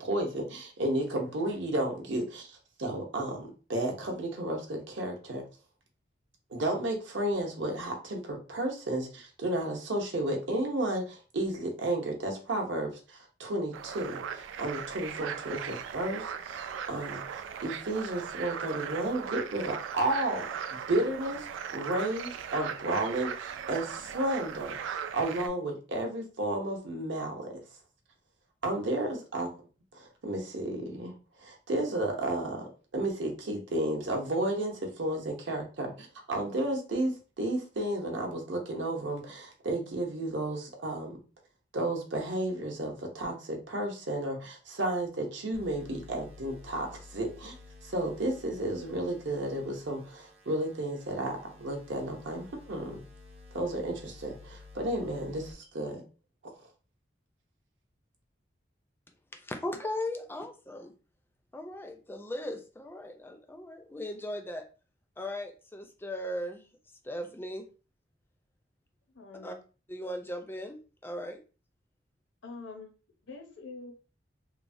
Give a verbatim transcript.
poison, and it can bleed on you. So, um, bad company corrupts good character. Don't make friends with hot-tempered persons. Do not associate with anyone easily angered. That's Proverbs twenty-two, on the twenty-fourth, twenty-fifth verse. Um, Ephesians four thirty-one, get rid of all bitterness, rage, and brawling, and slander, along with every form of malice. Um, there's a, let me see, there's a, uh, let me see, key themes, avoidance, influence, and character. Um, there's these, these things, when I was looking over them, they give you those, um, those behaviors of a toxic person or signs that you may be acting toxic. So this is, it was really good. It was some really things that I looked at and I'm like, hmm, those are interesting. But amen, this is good. Okay, awesome. All right, the list. All right, all right. We enjoyed that. All right, Sister Stephanie. Um, uh, do you want to jump in? All right. Um, this is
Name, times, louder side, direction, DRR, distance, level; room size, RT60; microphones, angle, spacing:
voice 1, 0.0-5.4 6.5-21.5 21.7-27.6 28.6-29.6 29.9-31.1 31.4-41.2 41.7-47.5 47.8-53.0 53.5-56.0, right 1 dB, 70° right, 1 dB, 0.7 m, -32 dB
sound 1, 13.7-25.5, right 7 dB, 90° right, 0.3 m, -38 dB
sound 2, 45.5-55.5, left 3 dB, 35° right, 0.6 m, -52 dB
voice 2, 59.3-60.9 61.5-64.6 65.2-66.7 67.0-67.7 69.4-69.5 69.9-70.8 71.0-71.4, left 1 dB, 10° left, 5 dB, 0.4 m, -37 dB
voice 3, 69.1-69.6 72.4-73.0 73.2-73.9, left 3 dB, 75° left, 4 dB, 0.6 m, -45 dB
3.1 x 2.0 x 2.5 m, 0.35 s
head